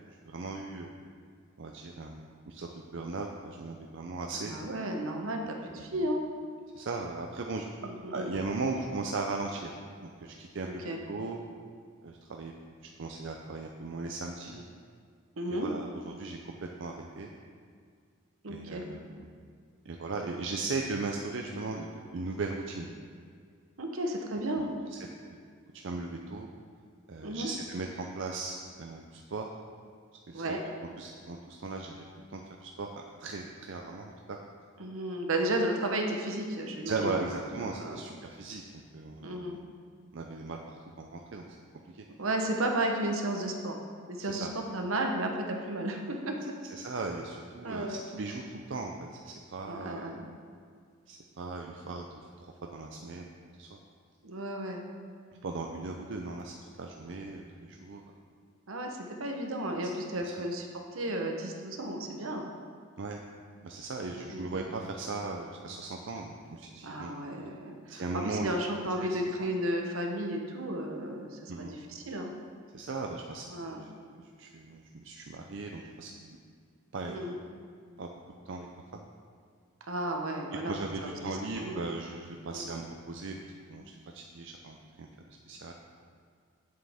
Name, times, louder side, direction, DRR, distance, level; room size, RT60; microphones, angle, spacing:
voice 1, 0.1-0.9 1.6-4.5 5.6-6.0 6.7-7.7 8.1-9.7 10.0-10.7 11.1-11.4 12.0-12.5 12.8-14.7 15.5-17.3 18.5-19.3 19.9-22.9 24.6-24.7 24.9-25.0 25.7-26.5 27.1-29.5 30.3-30.5 31.0-32.0 32.3-34.4 36.8-39.6 40.1-41.4 41.9-42.0 44.3-44.5 46.7-50.1 51.1-53.3 53.6-53.8 55.4-58.0 60.2-60.3 63.0-63.2 63.6-67.2 67.9-68.5 69.0-69.1 71.5-71.7 72.7-73.5 73.8-73.9 74.2-76.4 76.9-77.2 78.0-78.1 78.5-78.7 78.9-79.0 80.7-85.7, right 3 dB, 60° right, 1 dB, 0.5 m, -38 dB
voice 2, 4.3-6.2 7.8-8.3 10.8-11.0 15.4-15.7 18.4-18.8 23.8-24.7 27.2-27.5 30.3-30.6 34.8-38.0 39.2-39.6 42.2-43.8 44.1-46.4 47.6-48.0 49.7-50.2 54.2-54.9 58.7-60.7 60.9-62.5 64.1-64.6 66.8-72.3 73.5-73.8 77.1-77.4 79.9-81.8 82.5-82.7, right 1 dB, 80° right, 2 dB, 1.0 m, -33 dB
8.6 x 7.5 x 3.5 m, 2.1 s
head